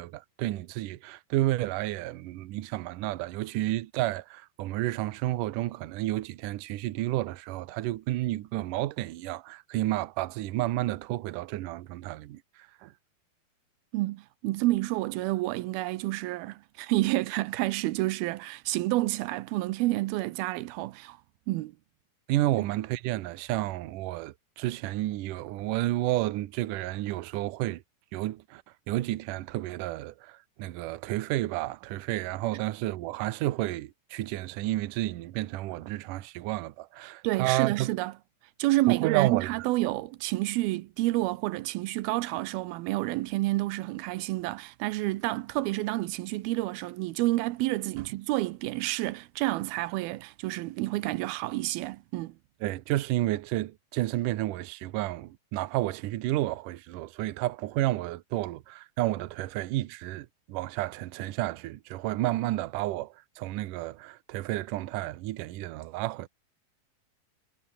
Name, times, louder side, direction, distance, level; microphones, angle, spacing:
voice 1, 0.0-12.4 12.8-12.9 22.3-27.8 28.1-28.6 28.9-37.9 38.9-39.5 52.6-66.3, right 16 dB, 70° right, 2.4 m, -31 dB
voice 2, 13.9-21.2 21.5-21.7 22.6-22.7 37.0-38.1 38.6-52.3, right 18 dB, 90° right, 2.7 m, -29 dB
omnidirectional pair, 4.2 m